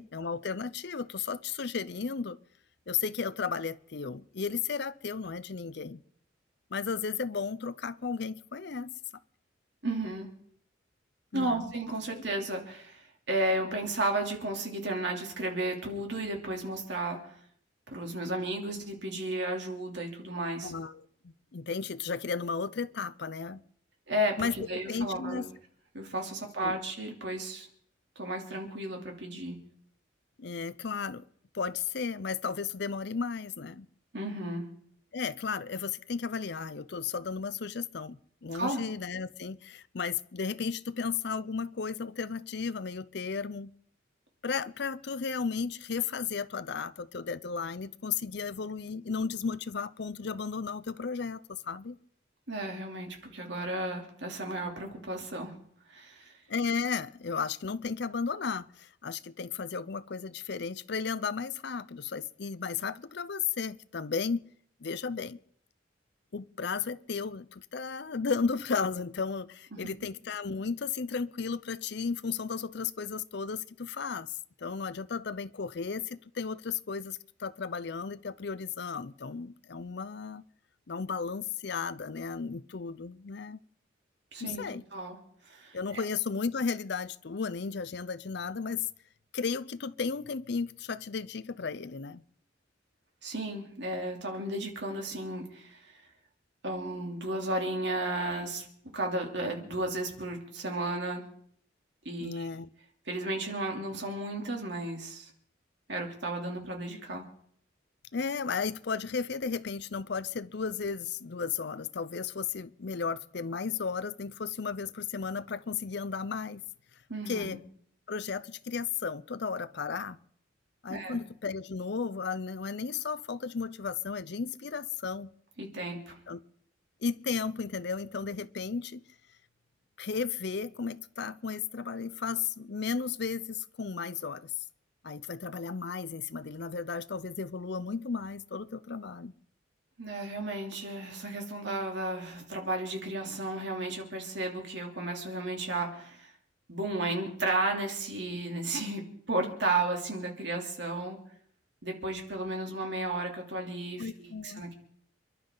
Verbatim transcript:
É uma alternativa, eu tô só te sugerindo, eu sei que o trabalho é teu, e ele será teu, não é de ninguém. Mas às vezes é bom trocar com alguém que conhece, sabe. Uhum. Não, Né. sim, com certeza. Eh, eu pensava de conseguir terminar de escrever tudo e depois mostrar para os meus amigos e pedir ajuda e tudo mais. Ah, entendi, tu já queria numa outra etapa, né. É, Mas porque de daí eu repente falava: nessa "Eu faço essa sim. parte e depois tô mais tranquila pra pedir". É, claro, pode ser, mas talvez tu demore mais, né. Uhum. É, claro, é você que tem que avaliar, eu tô só dando uma sugestão, longe, Claro. né, assim, mas de repente tu pensar alguma coisa alternativa, meio termo, pra pra tu realmente refazer a tua data, o teu deadline e tu conseguir evoluir e não desmotivar a ponto de abandonar o teu projeto, sabe. É, realmente, porque agora essa é a maior preocupação. É, eu acho que não tem que abandonar, acho que tem que fazer alguma coisa diferente pra ele andar mais rápido, só is e mais rápido pra você, que também veja bem, o prazo é teu, tu que tá dando o prazo, então ele tem que estar muito, assim, tranquilo pra ti em função das outras coisas todas que tu faz. Então não adianta também correr se tu tem outras coisas que tu tá trabalhando e tá priorizando, então é uma dá um balanceada, né, em tudo, né. Não Sim, sei, total. eu não É conheço muito a realidade tua, nem de agenda de nada, mas creio que tu tem um tempinho que tu já te dedica pra ele, né. Sim, eh, eu estava me dedicando, assim, hã, duas horinhas cada eh, duas vezes por semana e É. felizmente não é não são muitas, mas era o que estava dando pra dedicar. É, aí tu pode rever, de repente, não pode ser duas vezes duas horas, talvez fosse melhor tu ter mais horas, nem que fosse uma vez por semana pra conseguir andar mais. Porque Uhum. projeto de criação, toda hora parar, aí quando tu É. pega de novo, ah, não é nem só falta de motivação, é de inspiração. E tempo. Hã, e tempo, entendeu. Então, de repente, rever como é que tu tá com esse trabalho e faz menos vezes com mais horas. Aí tu vai trabalhar mais em cima dele, na verdade, talvez evolua muito mais todo o teu trabalho. É, realmente, essa questão da da trabalho de criação, realmente eu percebo que eu começo realmente a bum, a entrar nesse nesse portal, assim, da criação, depois de pelo menos uma meia hora que eu tô ali Pois fixa é. naque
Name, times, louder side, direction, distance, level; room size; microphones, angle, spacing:
voice 1, 0.0-2.4 2.9-6.0 6.7-8.9 11.3-11.7 12.1-12.2 20.6-23.6 24.4-24.6 24.9-25.5 26.6-26.7 30.4-31.3 31.5-33.9 35.1-43.7 44.4-52.0 56.5-64.5 64.8-65.4 66.3-80.4 80.9-83.6 84.4-84.8 85.7-88.9 89.3-92.2 102.2-102.7 108.1-116.6 117.3-117.6 118.1-120.2 120.8-125.3 126.3-126.4 127.0-129.0 130.0-134.5 135.0-139.3 154.0-154.7, left 5 dB, 60° left, 0.6 m, -34 dB
voice 2, 9.8-10.3 11.3-17.4 17.9-20.7 24.1-25.4 25.9-27.7 28.1-29.6 34.1-34.7 38.5-38.9 52.5-55.6 55.9-56.3 69.7-69.8 84.3-84.6 84.9-85.2 85.5-86.0 93.2-95.9 96.6-98.7 98.9-101.2 102.0-102.5 103.1-105.3 105.9-107.2 117.1-117.6 120.9-121.2 125.6-126.2 140.0-146.3 146.7-151.2 151.8-154.8, right 2 dB, 65° right, 3.2 m, -33 dB
29.0 x 12.0 x 3.9 m
head